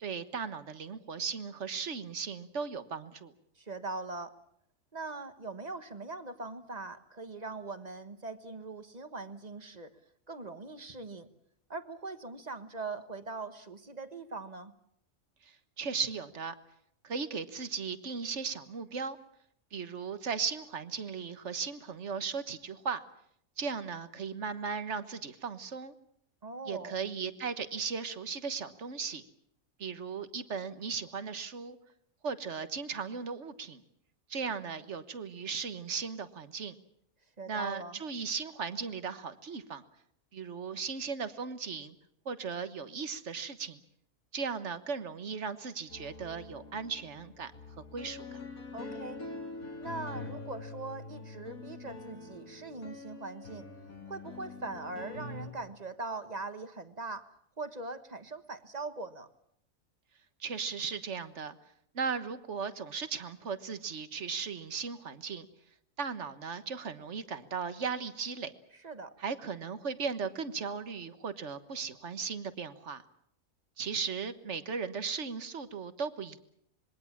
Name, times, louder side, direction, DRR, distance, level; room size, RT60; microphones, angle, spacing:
voice 1, 0.0-3.3 15.4-16.5 17.0-19.2 19.7-23.0 23.6-25.9 26.7-29.2 29.8-31.8 32.2-33.8 34.3-36.7 37.5-39.8 40.3-41.9 42.2-43.8 44.3-47.5 47.8-48.4 60.4-61.6 61.9-65.4 66.0-68.5 69.2-73.0 73.8-76.4, right 5 dB, 55° right, 12 dB, 1.6 m, -37 dB
voice 2, 3.6-4.4 4.9-10.0 10.3-11.3 11.7-14.7 26.4-27.0 37.4-38.0 48.7-49.2 49.8-53.7 54.1-57.3 57.6-59.3 68.7-69.1, right 3 dB, 30° right, 10 dB, 1.4 m, -41 dB
sound 1, 45.9-55.5, left 3 dB, 85° left, 4.3 m, -44 dB
26.0 x 22.0 x 7.3 m, 0.70 s
omnidirectional pair, 1.4 m